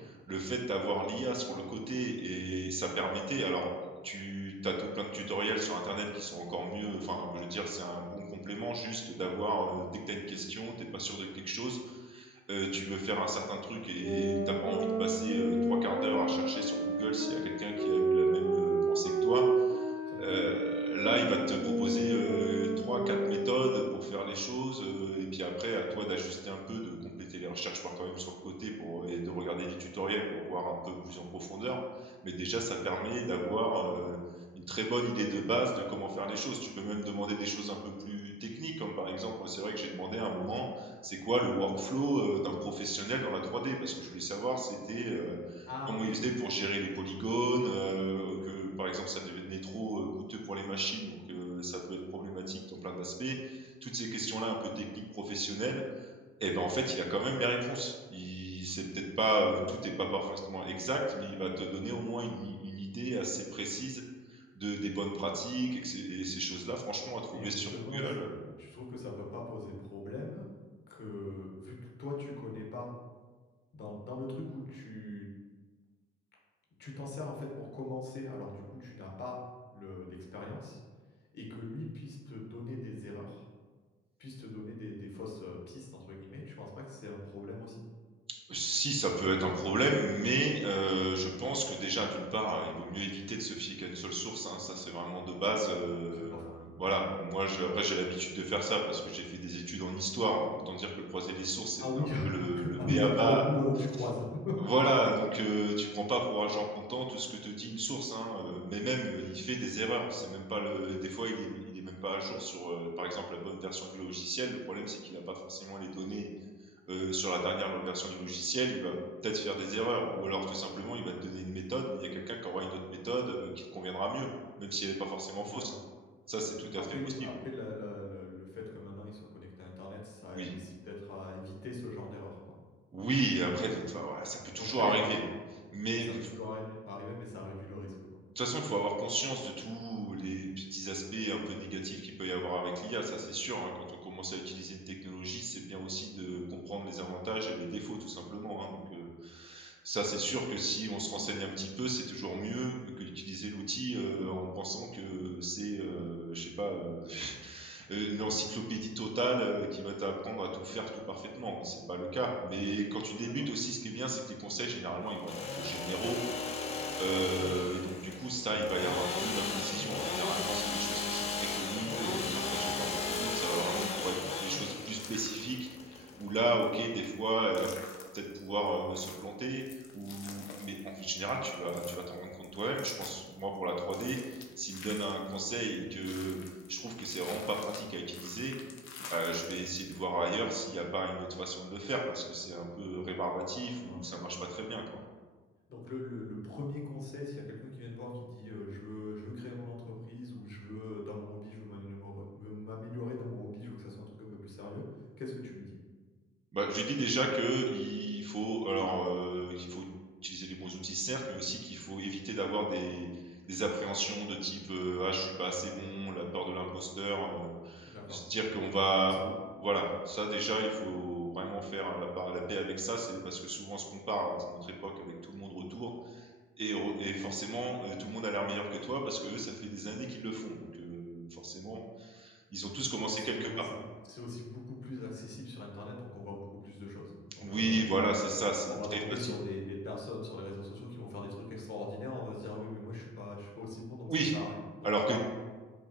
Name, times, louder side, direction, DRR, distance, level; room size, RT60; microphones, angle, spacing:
voice 1, 0.3-19.9 20.2-34.2 34.5-56.1 56.4-64.0 64.3-68.4 88.5-103.4 104.6-116.3 116.9-118.9 119.2-124.3 124.6-125.7 126.3-126.8 127.2-127.3 130.3-130.5 132.9-135.2 135.7-136.2 138.4-166.2 166.6-177.7 178.1-188.5 189.1-195.0 206.5-209.9 210.2-219.3 219.6-226.3 226.6-233.7 237.4-239.2 244.1-244.4 244.8-245.2, right 2 dB, 30° right, 2 dB, 0.5 m, -35 dB
sound 1, 14.0-24.0, right 2 dB, 75° right, 1.0 m, -31 dB
voice 2, 20.1-20.6 45.7-46.2 67.3-68.1 68.6-70.5 70.9-72.9 73.7-75.3 76.8-79.4 79.7-80.8 81.3-83.4 84.2-87.8 96.1-96.5 101.8-102.3 102.8-104.6 125.4-125.8 126.7-132.6 134.6-135.2 135.9-138.0 163.4-163.5 168.4-168.7 193.8-194.3 195.7-204.8 205.2-205.8 212.0-212.1 217.8-218.2 219.1-219.2 233.1-233.6 234.1-237.9 238.7-245.2, left 2 dB, 60° left, -2 dB, 1.0 m, -40 dB
Engine / Sawing, 165.1-176.8, left 4 dB, 35° left, 0.3 m, -36 dB
sound 2, 173.1-190.0, left 5 dB, 85° left, 0.5 m, -49 dB
4.8 x 2.4 x 2.7 m, 1.4 s
cardioid pair, 90°, 20 cm